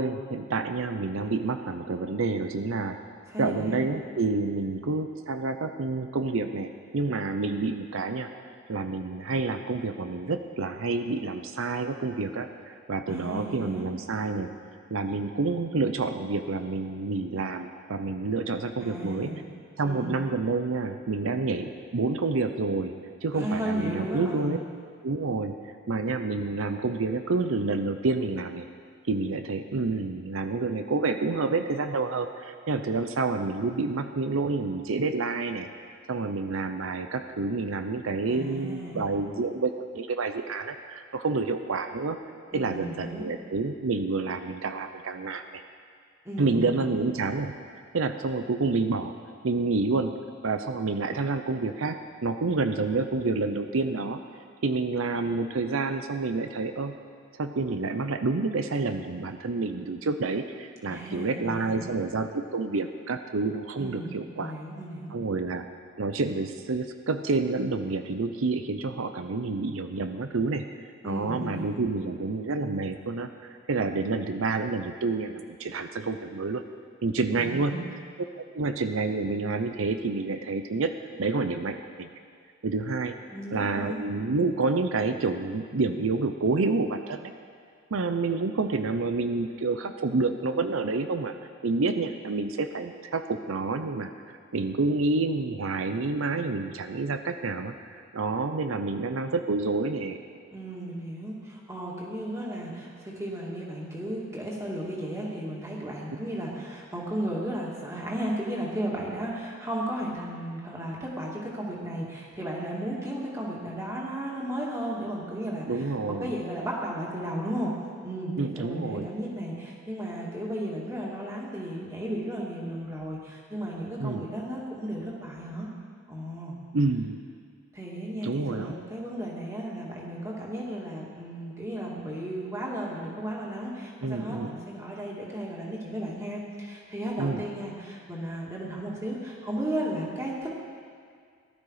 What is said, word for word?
Hiện tại nha, mình đang bị mắc phải một cái vấn đề đó chính là dạo gần đây ấy, thì mình cứ tham gia các, ưm, công việc này, nhưng mà mình bị một cái nha, là mình hay làm công việc mà mình rất là hay bị làm sai các công việc á. Và từ đó khi mà mình làm À, sai này, là mình cũng lựa chọn việc là mình nghỉ làm và mình lựa chọn sang công việc mới. à, Trong một năm ừm, gần đây nha, mình đã nhảy bốn công việc rồi, chứ không phải là ghê mình vậy làm luôn ít á luôn ấy. hả? Đúng rồi, mà nha, mình làm công việc nhá, cứ lần lần đầu tiên mình làm này thì mình lại thấy, ừm, làm công việc này có vẻ cũng hợp đấy, thời gian đầu hợp. Nhưng mà thời gian sau là mình cứ bị mắc những lỗi là mình trễ deadline này, xong rồi mình làm bài các thứ, mình làm những cái À, bài diễn bây giờ những cái bài dự án á, nó không được hiệu quả nữa. Thế là ừm, dần mình dần mình hiểu. lại thấy mình vừa làm mình càng làm mình càng nản này. Mình đâm Ừm, ra mình cũng chán này, thế là xong rồi cuối cùng mình bỏ, mình nghỉ luôn và xong rồi mình lại tham gia một công việc khác, nó cũng gần giống với công việc lần đầu tiên đó. Thì mình làm một thời gian xong mình lại thấy, ơ, sao tự nhiên mình lại mắc lại đúng những cái sai lầm của bản thân mình từ trước đấy, là, kiểu, à, mình deadline xong hiểu. rồi giao tiếp công việc các thứ nó không được Ừm, hiệu quả. mình hiểu, mình hiểu. Xong rồi là nói chuyện với s cấp trên lẫn đồng nghiệp thì đôi khi lại khiến cho họ cảm thấy mình bị hiểu nhầm các thứ này. Ừm, Đó, mình mà đôi khi hiểu. mình cảm thấy mình rất là mệt luôn á. Thế là đến lần thứ ba đến lần thứ tư nha là mình chuyển hẳn sang công việc mới luôn, mình chuyển ngành luôn. Ừm, Nhưng mà khi mà chuyển ngành của mình làm như thế thì mình lại thấy thứ nhất, đấy không phải điểm mạnh của mình này. Cái thứ hai đúng là, rồi. ừm, có những cái, kiểu, điểm yếu, kiểu, cố hữu của bản thân ấy, mà mình cũng không thể nào mà mình, kiểu, khắc phục được, nó vẫn ở đấy không à. Mình biết nha là mình sẽ phải khắc phục nó nhưng mà mình cứ nghĩ hoài, nghĩ mãi mà mình chẳng nghĩ ra cách nào á. Đó, nên là mình đang đang rất bối rối nè. Ừm, mình hiểu. Ờ, kiểu như á là sau khi mà nghe bạn, kiểu, kể sơ lược như vậy á, thì mình thấy bạn giống như là một con người rất là sợ hãi ha. Kiểu như là, khi mà bạn đã hông có hoàn thành hoặc là thất bại trên cái công việc này, thì bạn lại muốn kiếm một cái công việc nào đó nó nó mới hơn để mà, kiểu như là, Đúng một cái rồi, dạng, gọi là, bắt đầu lại từ đầu, đúng hông? Ừm, ừm, thiệt sự đúng mình hiểu cái rồi, cảm giác này. Nhưng mà, kiểu, bây giờ bạn rất là lo lắng tại vì nhảy việc rất là nhiều lần rồi, nhưng mà những cái công ừm, việc đó nó cũng đều thất bại hả? Ồ. ừm, Thì á nha, đúng thiệt sự rồi đó. là cái vấn đề này á là bạn đừng có cảm giác như là, ừm, kiểu như là, bị quá lên, bạn đừng có quá lo lắng, hông sao Ừm, hết, ừm, mình sẽ ở đây để có thể, gọi là, nói chuyện với bạn ha. Thì á đầu ừm. tiên nha, mình, à để mình hỏi một xíu, hổng biết á là cái thất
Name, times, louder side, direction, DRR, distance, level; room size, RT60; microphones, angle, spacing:
voice 1, 0.0-3.0 3.4-8.3 8.7-14.5 14.9-19.4 19.8-24.6 25.0-25.5 25.9-28.7 29.1-35.7 36.1-42.2 42.5-45.6 46.4-47.5 47.9-49.1 49.4-50.1 50.4-54.2 54.6-57.0 57.4-64.6 65.1-65.7 66.0-70.7 71.0-76.6 77.0-77.8 78.4-80.9 81.2-82.1 82.6-83.1 83.5-87.3 87.9-91.3 91.6-94.1 94.5-97.8 98.1-100.2 115.7-116.3 118.4-119.1 124.0-124.3 126.7-127.2 128.2-128.7 134.0-134.6 137.2-137.4, right 3 dB, 85° right, 8 dB, 0.7 m, -28 dB
voice 2, 3.3-3.8 13.1-13.8 18.8-19.5 19.8-20.2 23.3-24.5 38.3-39.2 42.5-43.2 46.2-47.1 60.9-61.9 63.8-65.2 71.0-71.8 77.4-77.9 83.3-84.0 100.5-117.7 118.0-125.7 126.1-126.6 127.7-140.5, right 1 dB, 15° right, -3 dB, 2.5 m, -34 dB
18.5 x 12.5 x 4.9 m, 2.1 s
head